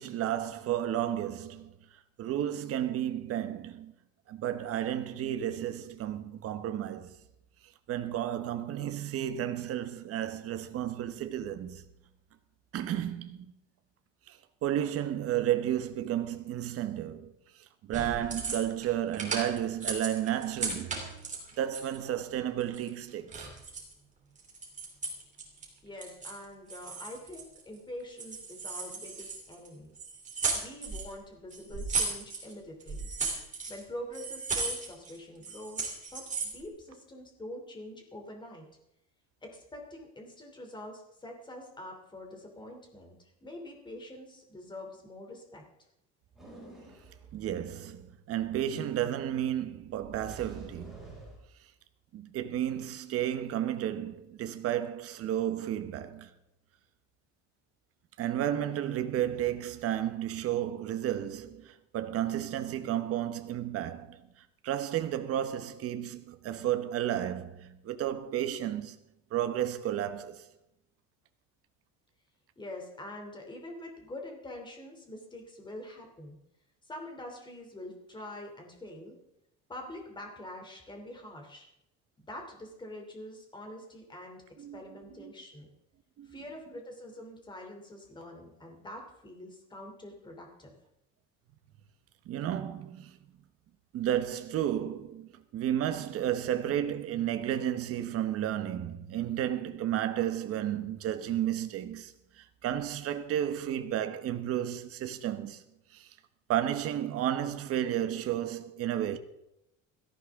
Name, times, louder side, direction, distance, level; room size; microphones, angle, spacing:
voice 1, 0.0-1.7 2.2-3.9 4.3-7.2 7.9-11.8 12.7-13.5 14.3-21.1 21.6-23.5 47.3-51.1 52.1-56.3 58.2-64.2 64.6-69.0 69.3-70.5 84.6-85.3 86.2-86.4 92.3-93.2 93.9-105.6 105.9-106.1 106.5-109.2, right 11 dB, 45° right, 1.1 m, -32 dB
sound 1, 17.9-18.9 19.1-22.0 22.6-23.9 24.4-25.7 26.0-26.5 26.7-27.8 28.2-29.7 30.0-31.1 31.5-32.5 32.8-33.8 34.1-35.2 35.4-36.6, right 4 dB, 20° right, 3.3 m, -35 dB
voice 2, 25.8-29.9 30.5-33.1 33.7-38.6 39.4-43.1 43.4-45.6 72.6-76.4 76.8-79.2 79.7-81.7 82.3-84.4 84.7-85.7 86.2-90.7, left 1 dB, 15° left, 3.0 m, -45 dB
sound 2, 46.3-47.3 49.9-51.4, right 1 dB, ahead, 5.7 m, -49 dB
17.0 x 14.5 x 3.6 m
cardioid pair, 165°, 32 cm